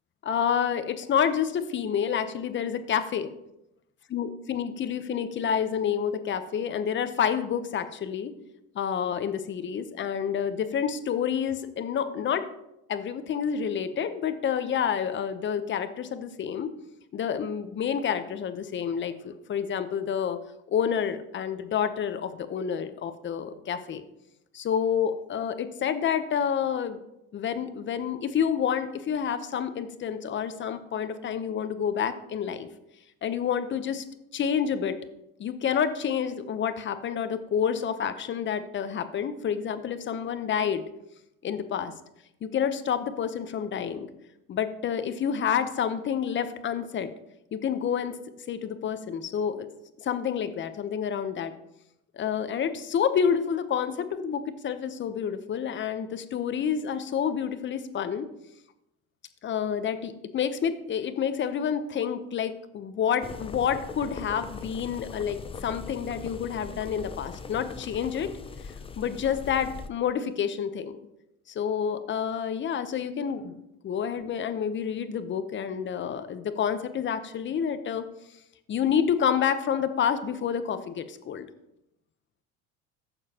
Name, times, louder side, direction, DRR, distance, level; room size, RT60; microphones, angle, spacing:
voice 1, 0.2-3.3 4.1-8.3 8.7-12.5 12.9-16.7 17.1-20.4 20.7-24.0 24.5-27.0 27.3-32.7 33.2-34.0 34.3-35.0 35.4-40.8 41.4-41.9 42.4-44.1 44.5-47.1 47.5-48.1 48.5-49.7 50.0-51.5 52.1-58.3 59.4-68.3 69.0-71.0 71.5-73.5 73.8-78.0 78.7-81.5, left 8 dB, 40° left, 10 dB, 0.9 m, -28 dB
sound 1, 63.2-69.9, left 5 dB, 20° left, 0.5 m, -40 dB
15.0 x 6.5 x 2.9 m, 0.87 s
supercardioid pair, 95°, 30 cm